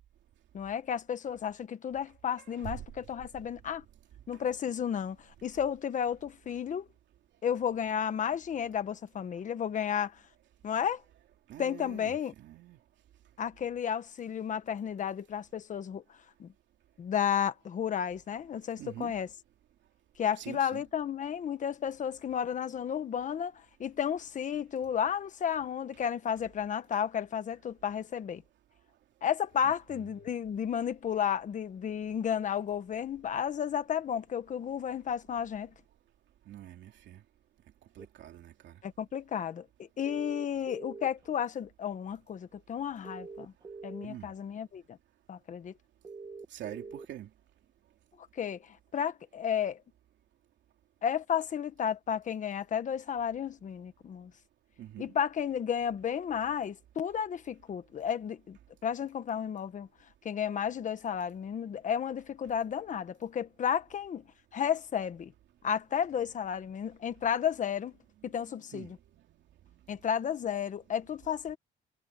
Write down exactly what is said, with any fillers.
Não é que as pessoas acham que tudo é fácil demais porque estou recebendo. Ah, não preciso não. E se eu tiver outro filho, eu vou ganhar mais dinheiro da Bolsa Família, vou ganhar, não é? Tem também aquele auxílio maternidade para as pessoas ru- da, rurais, né? Eu não sei se tu Uhum. conhece. Que Sim, aquilo ali sim. também, muitas pessoas que moram na zona urbana e tem um sítio lá não sei aonde, querem fazer para Natal, querem fazer tudo para receber. Essa parte de, de- de manipular, de, de enganar o governo, às vezes até é bom, porque o que o governo faz com a gente Não é, minha filha. É complicado, né, cara? é complicado. E, e o que é que tu acha? Ó, uma coisa que eu tenho uma raiva é Minha Hum. Casa Minha Vida. Tu acredita? Sério, por quê? Porque pra, é, é facilitado para quem ganha até dois salários mínimos. E Uhum. para quem ganha bem mais, tudo é dificulto. É, para a gente comprar um imóvel, quem ganha mais de dois salários mínimos, é uma dificuldade danada. Porque para quem recebe até dois salários mínimos, entrada zero, que tem um subsídio. Entrada zero, é tudo facilitado.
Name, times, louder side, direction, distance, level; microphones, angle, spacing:
voice 1, 0.5-3.8 4.3-6.9 7.4-10.2 10.6-11.0 11.6-12.3 13.4-16.0 16.4-16.5 17.0-19.3 20.2-28.4 29.2-35.7 38.8-43.5 43.8-45.0 45.3-45.7 48.2-49.8 51.0-54.3 55.0-59.9 60.2-64.2 64.5-65.3 65.6-67.9 68.2-69.0 69.9-71.6, left 8 dB, 40° left, 1.3 m, -32 dB
voice 2, 11.5-12.8 18.8-19.1 20.4-20.8 29.9-30.0 36.5-37.2 37.9-38.8 44.0-44.3 46.5-47.3 54.8-55.1 68.7-68.9, right 12 dB, 70° right, 2.9 m, -45 dB
Phone call outgoing, 38.0-38.1 40.0-41.3 43.0-44.1 46.0-47.1, right 4 dB, 20° right, 1.5 m, -44 dB
cardioid pair, 155°, 19 cm